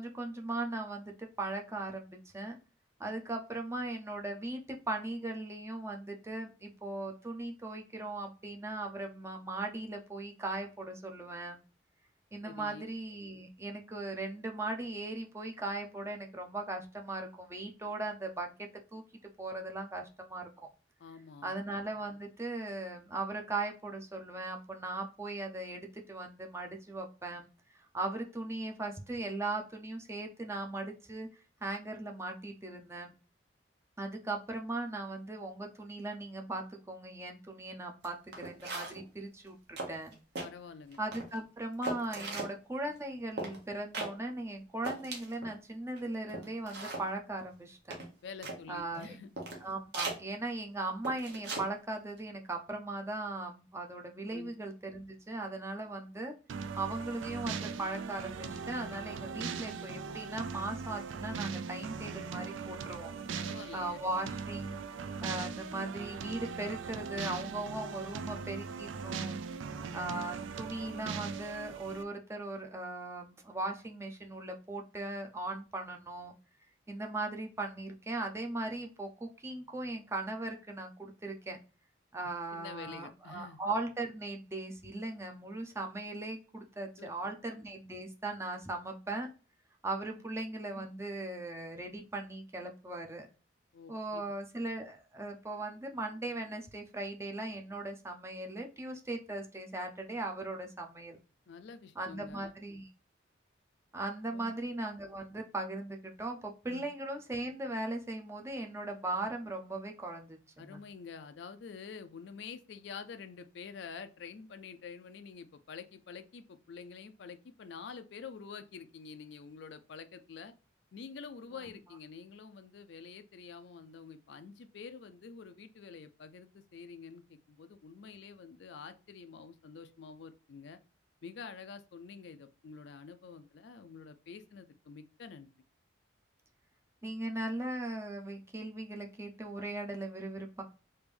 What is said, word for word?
கொஞ்சம் கொஞ்சமா நான் வந்துட்டு பழக்க ஆரம்பிச்சேன். அதுக்கப்புறமா என்னோட வீட்டு பணிகள்லயும் வந்துட்டு இப்போ துணி துவைக்கிறோம் அப்டின்னா, அவர மா மாடியில போய் காய போட சொல்லுவேன். இந்த சரி. மாதிரி எனக்கு ரெண்டு மாடி ஏறி போய் காய போட எனக்கு ரொம்ப கஷ்டமா இருக்கும். வெயிட்டோட அந்த பக்கெட்ட தூக்கிட்டு போறதெல்லாம் கஷ்டமா இருக்கும். ஆமா. அதனால வந்துட்டு அவர காய போட சொல்லுவேன். அப்போ நான் போய் அத எடுத்துட்டு வந்து மடிச்சு வப்பேன். அவரு துணிய ஃபர்ஸ்ட்டு எல்லா துணியும் சேர்த்து நான் மடிச்சு ஹேங்கர்ல மாட்டிட்டு இருந்தேன். அதுக்கப்புறமா நான் வந்து உங்க துணிலாம் நீங்க பார்த்துக்கோங்க. என் துணிய நான் பார்த்துக்கிறேன். இந்த மாதிரி பிரிச்சு விட்டுட்டேன். பரவால்லங்க. அதுக்கப்புறமா என்னோட குழந்தைகள் பிறந்த உடனே என் குழந்தைங்கள நான் சின்னதுல இருந்தே வந்து பழக்க ஆரம்பிச்சுட்டேன். வேல ஆ சொல்லி. ஆமா. ஏன்னா எங்க அம்மா என்னைய பழக்காதது எனக்கு அப்புறமா தான் அதோட புரிஞ்சு. விளைவுகள் தெரிஞ்சுச்சு. அதனால வந்து அவங்களையும் வந்து பழக்க ஆரம்பிச்சுட்டேன். அதனால எங்க வீட்ல இப்போ எப்படின்னா மாசம் ஆச்சுன்னா நாங்க டைம் டேபிள் மாரி போட்டுருவோம். அ பரவால்லங்க. வாஷிங் அ இந்த மாதிரி வீடு பெருக்குறது, அவங்கவங்க அவங்க ரூம பெருக்கிடணும். ஆ துணிலாம் வந்து ஒரு ஒருத்தர் ஒரு அ வாஷிங் மெஷின் உள்ள போட்டு ஆன் பண்ணணும். இந்த மாதிரி பண்ணியிருக்கேன். அதே மாரி இப்போ குக்கிங்க்கும் என் கணவருக்கு நான் குடுத்துருக்கேன். ஆ சின்ன வேலைகள். அ ஆல்டர்னேட் டேஸ் இல்லங்க. முழு சமையலே குடுத்தாச்சு. சூப்பர். ஆல்டர்னேட் டேஸ் தான் நான் சமைப்பேன். அவரு புள்ளைங்கள வந்து ரெடி பண்ணி கெளப்புவாரு. ஓ! இப்போ புரியுது. சில அ இப்போ வந்து மண்டே, வெட்னஸ்டே, ஃப்ரைடேலாம் என்னோட சமையலு. டியூஸ்டே, தர்ஸ்டே, சாட்டர்டே அவரோட சமையல். நல்ல அந்த விஷயங்க. மாதிரி அந்த ரொம் மாதிரி நாங்க வந்து பகிர்ந்துக்கிட்டோம். இப்போ அ பிள்ளைங்களும் சேர்ந்து வேலை செய்யும்போது என்னோட பாரம் ரொம்பவே குறைஞ்சிருச்சுங்க. அருமைங்க. அதாவது ஒண்ணுமே செய்யாத ரெண்டு பேர ட்ரெயின் பண்ணி, ட்ரெயின் பண்ணி நீங்க இப்ப பழக்கி, பழக்கி இப்ப பிள்ளைங்களையும் பழக்கி, இப்ப நாலு பேர உருவாக்கியிருக்கீங்க நீங்க உங்களோட பழக்கத்துல. நீங்களும் ஆமா. உருவாகியிருக்கீங்க. நீங்களும் வந்து வேலையே தெரியாம வந்தவங்க. இப்ப அஞ்சு பேர் வந்து ஒரு வீட்டு வேலைய பகிர்ந்து செய்றீங்கன்னு கேட்கும்போது, உண்மையிலே வந்து ஆச்சரியமாவும், சந்தோஷமாவும் இருக்குங்க. மிக அழகா சொன்னீங்க இத உங்களோட அனுபவங்கள. உங்களோட பேசினதுக்கு மிக்க நன்றி. நீங்க நல்ல வி கேள்விகள கேட்டு உரையாடல விறுவிறுப்பா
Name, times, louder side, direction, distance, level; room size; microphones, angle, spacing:
voice 1, 0.0-2.6 3.0-11.6 12.3-19.0 19.4-20.5 21.4-27.5 27.7-31.3 31.6-33.1 34.0-40.1 41.0-48.0 48.7-49.2 49.6-56.3 56.8-63.1 63.7-64.8 65.2-69.4 69.9-76.3 76.9-81.6 82.1-89.3 89.8-93.3 93.9-101.2 102.0-102.9 103.9-110.8 137.0-140.6, right 2 dB, 15° right, 0.5 m, -38 dB
voice 2, 12.4-12.9 21.0-21.6 40.4-41.0 48.2-49.3 54.3-54.5 63.3-64.2 82.5-83.6 87.0-87.3 90.1-90.2 93.7-94.2 101.5-102.5 104.3-104.6 106.7-106.8 110.6-120.5 120.9-130.8 131.2-135.5, left 5 dB, 65° left, 0.4 m, -48 dB
sound 1, 38.0-38.1 38.3-39.1 39.5-39.6 39.8-40.5 40.9-41.4 41.8-42.5 43.4-43.6 43.9-44.1 44.5-44.6 44.8-45.5 46.0-46.1 46.3-47.1 47.9-48.6 49.0-49.1 49.4-49.6 49.9-50.2 51.0-51.7 52.0-52.2, right 2 dB, 55° right, 1.0 m, -39 dB
sound 2, 56.5-72.0, right 5 dB, 80° right, 0.4 m, -40 dB
3.3 x 2.5 x 3.3 m
head